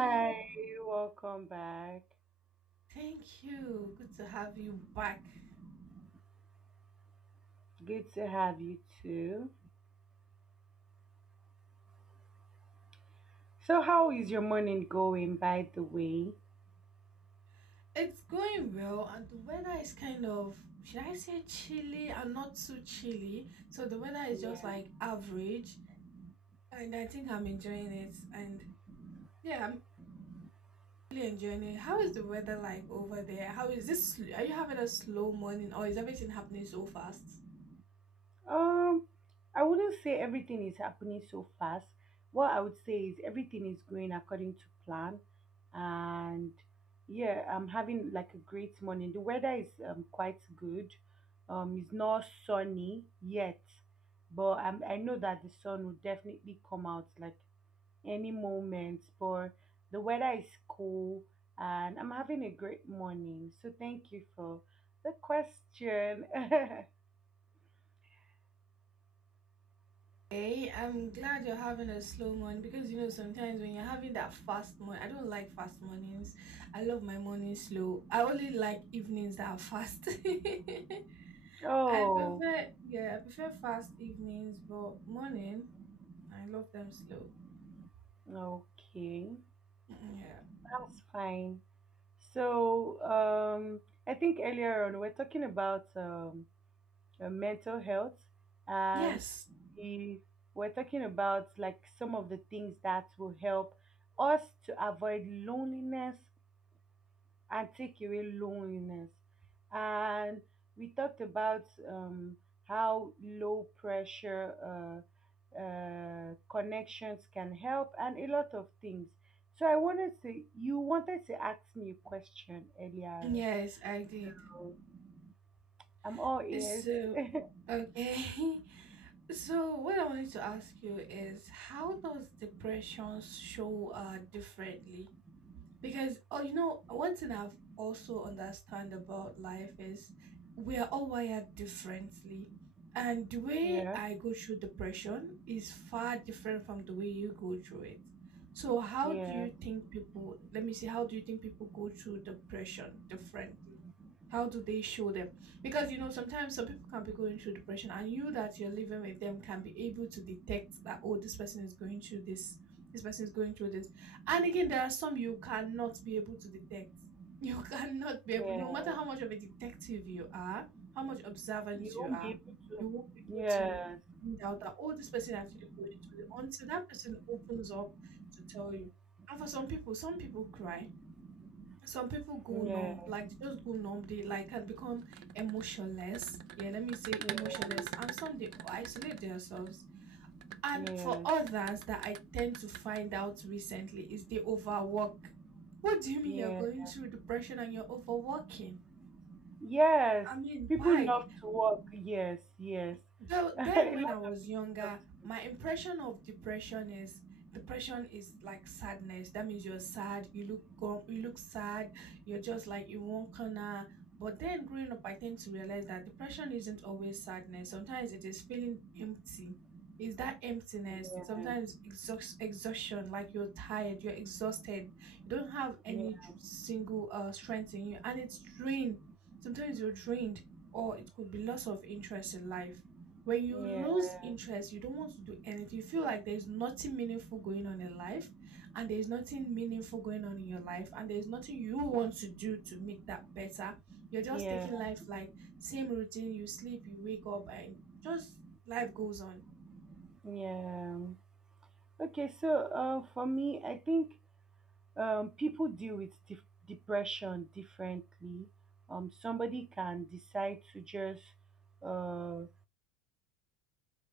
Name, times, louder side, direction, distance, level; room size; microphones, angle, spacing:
voice 1, 0.0-2.0 3.7-4.9 5.6-6.1 7.8-8.8 9.0-9.5 13.6-16.3 19.4-19.6 21.0-21.1 21.7-21.8 22.9-23.1 23.4-23.5 24.0-25.0 25.6-26.3 27.4-29.3 30.1-30.5 31.7-31.9 32.3-33.9 36.0-36.1 36.6-37.8 38.4-39.0 39.5-41.8 42.3-44.6 44.9-45.2 45.7-46.5 47.1-50.9 51.5-53.5 54.3-57.3 58.0-59.5 59.9-60.5 60.8-61.2 61.6-64.6 65.0-66.8 72.0-72.6 73.4-73.8 75.0-75.2 75.6-76.8 77.5-77.8 79.5-80.0 81.1-82.4 83.1-83.2 83.5-83.7 84.2-85.4 85.8-86.3 86.8-87.9 88.3-88.6 88.9-89.4 90.4-91.6 92.3-93.8 94.1-96.4 97.2-98.2 98.7-99.2 99.6-100.2 100.6-103.7 104.2-106.2 107.5-109.1 109.7-110.4 110.8-112.3 112.7-115.0 115.5-119.1 119.6-123.4 124.2-125.3 126.0-126.8 127.1-127.7 129.1-129.2 131.0-131.4 134.7-134.8 135.3-135.7 138.0-138.6 138.8-139.1 139.6-140.7 141.8-143.0 143.6-144.0 145.0-145.4 145.8-145.9 147.7-148.6 149.0-149.5 149.8-150.9 151.7-151.8 152.3-154.3 158.0-158.1 159.6-159.7 161.9-162.1 162.4-162.5 162.8-162.9 164.2-164.3 166.7-167.4 168.4-169.0 169.8-170.0 170.2-170.9 171.7-172.9 173.3-174.3 175.7-176.3 177.3-177.6 178.2-178.7 179.4-179.5 180.4-181.8 182.5-183.4 183.9-184.9 185.3-185.4 186.3-186.8 187.2-188.1 188.4-188.7 189.0-191.3 193.7-194.2 195.5-195.8 196.3-197.1 198.0-198.2 199.0-200.3 200.7-203.0 203.6-204.1 204.4-204.5 204.8-204.9 206.3-206.8 207.2-207.7 208.5-209.1 209.9-210.9 211.6-211.7 212.3-212.4 213.0-213.7 214.3-214.4 215.4-216.1 216.4-216.5 217.1-217.8 219.0-219.1 219.4-220.0 220.9-221.5 223.2-223.4 225.1-225.2 225.9-227.0 229.5-229.6 231.4-231.5 232.2-233.2 233.5-234.2 235.0-235.1 235.4-235.9 237.6-237.7 237.9-238.8 240.3-240.4 240.6-241.4 242.8-245.8 246.5-247.6 247.9-248.0 248.4-248.5 249.6-251.2 252.0-254.2 255.0-256.4 256.7-258.5 258.9-261.3 261.8-262.5, right 4 dB, 15° right, 0.6 m, -38 dB
voice 2, 2.9-3.9 4.2-5.2 17.9-23.4 23.7-25.7 26.7-28.6 29.4-29.8 31.1-37.2 70.3-81.0 81.5-85.7 86.3-87.3 89.9-90.4 98.9-99.4 123.2-124.3 126.1-126.2 126.5-127.2 127.7-135.1 135.8-140.1 140.6-142.5 142.9-148.0 148.6-153.8 154.3-160.6 160.8-162.5 162.9-166.8 167.4-170.6 171.0-172.3 172.8-173.0 173.3-173.8 174.2-175.5 175.8-177.9 178.5-178.9 179.3-180.9 181.8-189.8 190.1-190.2 190.6-195.1 195.8-198.8 200.3-201.1 203.3-205.0 205.2-207.1 207.5-213.8 214.2-219.5 220.0-229.0 229.4-230.4 230.7-232.7 233.3-243.7 244.1-245.3 245.6-247.8 248.0-248.3 248.7-249.4, right 6 dB, 55° right, 1.7 m, -39 dB
sound 1, 185.0-189.7 190.4-193.0, right 14 dB, 75° right, 0.3 m, -43 dB
5.1 x 3.5 x 2.3 m
supercardioid pair, 110°, 4 cm